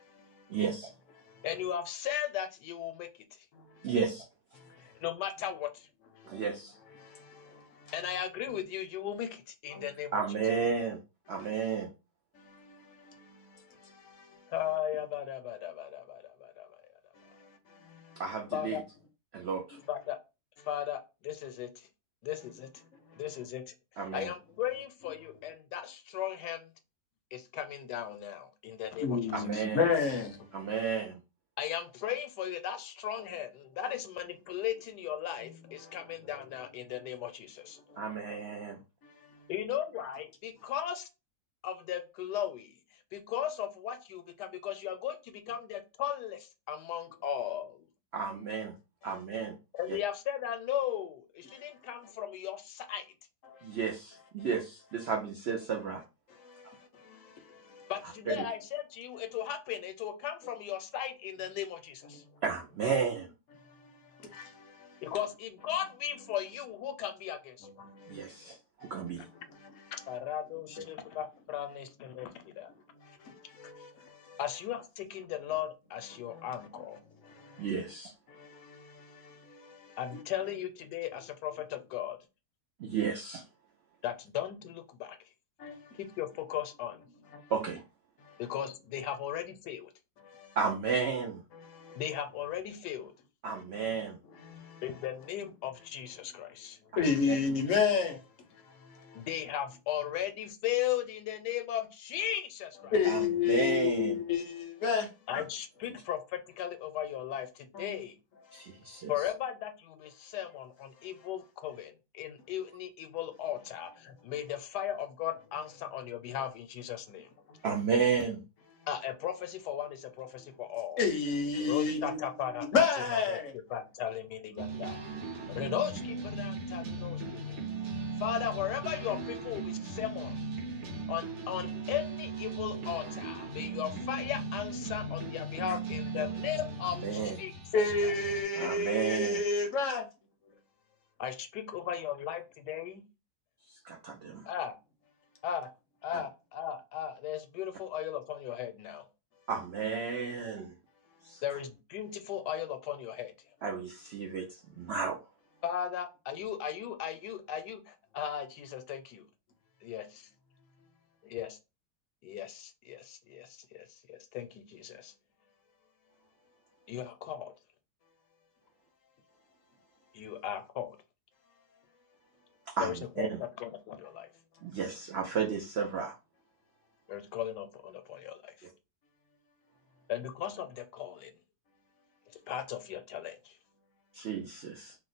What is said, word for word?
Yes. And you have said that you will make it. Yes. No matter what. Yes. And I agree with you, you will make it in the name Amen. Of Jesus. Amen. I have delayed a lot. Father, Father, this is it. This is it. This is it. Amen. I am praying for you, and that strong hand is coming down now in the name of Jesus. Amen. Amen. I am praying for you. That strong hand that is manipulating your life is coming down now in the name of Jesus. Amen. You know why? Because of the glory, because of what you become, because you are going to become the tallest among all. Amen. Amen. And yes. We have said that no, it shouldn't come from your side. Yes, yes. This has been said several. But today I said to you, it will happen. It will come from your side in the name of Jesus. Amen. Because if God be for you, who can be against you? Yes, who can be? As you have taken the Lord as your anchor. Yes. I'm telling you today as a prophet of God. Yes. That don't look back. Keep your focus on. Okay. Because they have already failed. Amen. They have already failed. Amen. In the name of Jesus Christ. Amen. They have already failed in the name of Jesus Christ. Amen. I speak prophetically over your life today. Jesus. Forever that you will be sermon on evil coven, in any evil altar, may the fire of God answer on your behalf in Jesus' name. Amen. Uh, a prophecy for one is a prophecy for all. Amen. Father, wherever your people will be sermon on, on any evil altar, may your fire answer on their behalf in the name of Jesus. Amen. I speak over your life today. Scatter them. Ah, ah, ah, ah, ah. There's beautiful oil upon your head now. Amen. There is beautiful oil upon your head. I receive it now. Father, are you, are you, are you, are you? Ah, Jesus, thank you. Yes. Yes, yes, yes, yes, yes, yes. Thank you, Jesus. You are called. You are called. There is a calling upon your life. Yes, I've heard it several. There is calling upon, upon your life. And because of the calling, it's part of your challenge. Jesus.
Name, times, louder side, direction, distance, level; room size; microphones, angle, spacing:
voice 1, 0.5-0.9 3.8-4.3 6.2-6.7 10.1-11.0 11.3-11.9 18.2-18.8 19.3-19.8 24.0-24.3 29.3-29.9 30.5-31.2 38.0-38.8 48.1-48.8 49.0-49.6 49.9-50.0 53.6-56.0 58.3-58.4 62.4-63.3 68.1-69.3 77.6-78.1 82.8-83.4 87.5-87.8 90.6-91.4 93.4-94.2 97.3-97.4 103.0-104.2 108.5-109.3 117.6-118.4 135.7-135.8 136.2-136.3 137.0-137.4 138.6-139.4 143.7-144.5 146.1-146.2 149.5-150.7 151.2-151.4 153.6-155.2 172.7-173.4 174.6-176.2 178.6-178.7 184.1-185.0, right 6 dB, 85° right, 0.5 m, -33 dB
voice 2, 1.4-3.1 5.0-5.9 7.9-10.2 14.5-16.8 18.5-18.8 19.9-20.2 20.7-21.9 22.2-22.7 23.2-23.7 24.1-26.7 27.3-29.6 31.6-37.8 39.5-41.1 41.6-42.8 43.1-47.9 49.8-53.1 57.9-62.2 65.0-67.7 69.9-72.7 74.4-77.0 80.0-82.2 84.0-85.2 85.9-87.0 88.4-89.9 91.9-93.1 94.8-96.8 99.1-102.9 105.3-108.2 109.1-117.3 118.9-121.0 121.6-125.0 125.5-127.6 128.2-130.4 131.1-138.2 141.2-143.0 144.4-144.8 145.4-145.7 146.0-149.1 151.4-153.3 155.6-159.3 159.8-160.3 161.2-161.6 162.2-165.1 166.9-167.5 170.1-171.0 172.8-174.3 177.1-178.7 180.1-181.3 182.3-183.6, left 10 dB, 85° left, 1.2 m, -37 dB
voice 3, 7.0-7.6 9.7-9.9 12.6-13.4 13.8-14.4 29.0-30.4 35.9-36.0 53.5-53.7 56.5-56.6 57.1-57.2 57.7-57.9 64.2-65.0 67.8-68.2 73.2-73.9 74.3-74.4 76.3-76.4 77.3-77.6 78.3-79.9 85.6-85.8 90.3-90.5 91.7-92.0 94.5-94.8 97.0-98.2 98.9-99.2 102.9-105.1 107.7-107.9 121.0-122.2 122.7-123.5 125.4-125.5 137.7-140.0, left 5 dB, 65° left, 0.8 m, -31 dB
sound 1, 124.6-138.4, right 3 dB, 55° right, 0.9 m, -38 dB
2.7 x 2.1 x 4.0 m
omnidirectional pair, 1.7 m